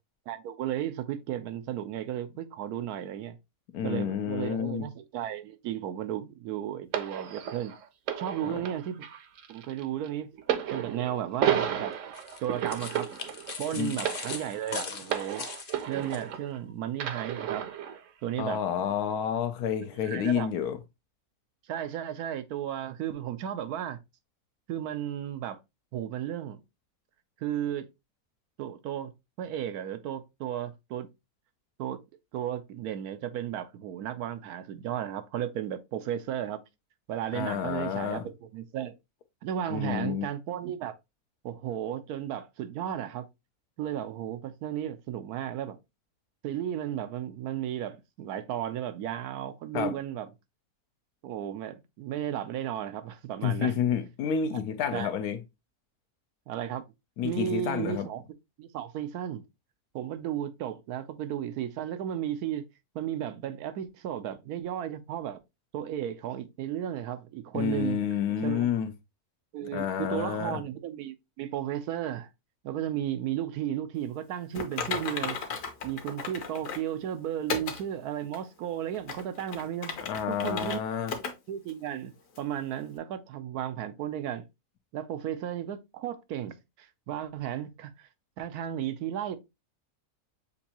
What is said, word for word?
แฟนดูก็เลยสควิดเกมมันสนุกไงก็เลยเฮ้ยขอดูหน่อยอะไรเงี้ยอืก็เลยก็เลยเออน่าสนมใจจริงๆผมมาดูดูไอ้ตัวเวสเทิร์นชอบดูเรื่องนี้ที่ผมเคยดูเรื่องนี้เป็นแบบแนวแบบว่าแบบโจรกรรมอะครับปล้นอืมแบบครั้งใหญ่เลยอ่ะโอ้โหเรื่องเนี้ยชื่อมันนี่ไฮครับตัวนี้อ๋อแบบเคยเคยในได้ระดับ ยินอยู่ใช่ใช่ใช่ตัวคือผมชอบแบบว่าคือมันแบบโหมันเรื่องคือตัวตัวพระเอกอะหรือตัวตัวตัวตัวตัวเด่นเนี่ยจะเป็นแบบโหนักวางแผนสุดยอดนะครับเขาเรียกเป็นแบบโปรเฟสเซอร์ครับเวลาในอ่หนังก็จะได้ฉายาาเป็นโปรเฟสเซอร์เขาจะวาอืงแผนการปมล้นนี่แบบโอ้โหจนแบบสุดยอดอะครับเลยแบบโอ้โหเรื่องนี้สนุกมากแล้วแบบซีรีส์มันแบบมันมันมีแบบหลายตอนเนี่ยแบบยาวก็ดูครับ กันแบบ โอ้โหไม่ไม่ได้หลับไม่ได้นอนครับประมาณนั้น ไม่มีกี่ซีซั่นนะนะครับอันนี้อะไรครับมีมีกี่ซีซั่นนะครับมีสองมีสองซีซั่นผมมาดูจบแล้วก็ไปดูอีกซีซั่นแล้วก็มันมีซีมันมีแบบเป็นเอพิโซดแบบย่อยๆเฉพาะแบบตัวเอกของอีกในเรื่องนะครับอีกคอืนหนึ่งใช่ไหมครับมคืออ่คือตัวละคารเนี่ยาก็จะมีมีโปรเฟสเซอร์แล้วก็จะมีมีลูกทีมลูกทีมมันก็ตั้งชื่อเป็นชื่อเมืองมีคนชื่อโตเกียวชื่อเบอร์ลินชื่ออะไรมอสโกอะไรเงี้ยเขาจะตั้งตามนี้นะอ่ทุกคนชื่อาชื่อจริงกันประมาณนั้นแล้วก็ทำวางแผนปล้นด้วยกันแล้วโปรเฟสเซอร์นี่ก็โคตรเก่งวางแผนทางทางหนีทีไล่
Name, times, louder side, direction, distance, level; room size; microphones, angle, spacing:
voice 1, 0.3-3.4 3.8-7.8 8.2-9.1 9.5-10.3 10.7-11.9 12.4-13.1 13.6-15.4 15.9-17.7 18.2-18.6 19.9-20.5 21.7-24.0 24.7-25.6 25.9-26.6 27.4-27.9 28.6-29.1 29.4-31.1 31.8-32.0 32.3-36.6 37.1-38.9 39.4-41.0 41.4-43.3 43.8-45.8 46.4-50.3 51.2-53.7 54.5-54.6 54.9-55.1 56.5-56.8 57.2-58.2 58.6-59.4 59.9-62.7 62.9-65.4 65.7-68.0 68.4-68.7 69.5-72.3 72.6-75.4 75.8-80.0 80.3-80.8 81.5-82.1 82.4-84.4 84.9-88.1 88.4-89.4, right 10 dB, 90° right, 1.1 m, -34 dB
voice 2, 3.7-4.9 8.4-8.6 13.8-13.9 18.4-20.8 37.3-38.2 39.7-40.3 49.7-50.0 53.4-55.4 57.2-58.1 67.5-68.9 69.7-70.6 80.0-81.2, left 8 dB, 90° left, 1.2 m, -29 dB
sound 1, 6.9-16.6 17.0-18.0 18.8-18.9, right 9 dB, 65° right, 0.9 m, -33 dB
sound 2, 12.1-16.2, left 5 dB, 45° left, 0.8 m, -40 dB
Typing, 74.6-76.9 77.5-77.8 78.3-78.4 78.9-80.8 81.1-81.3 81.7-81.8 82.4-82.5, left 6 dB, 65° left, 1.2 m, -35 dB
6.8 x 2.6 x 2.8 m
omnidirectional pair, 1.6 m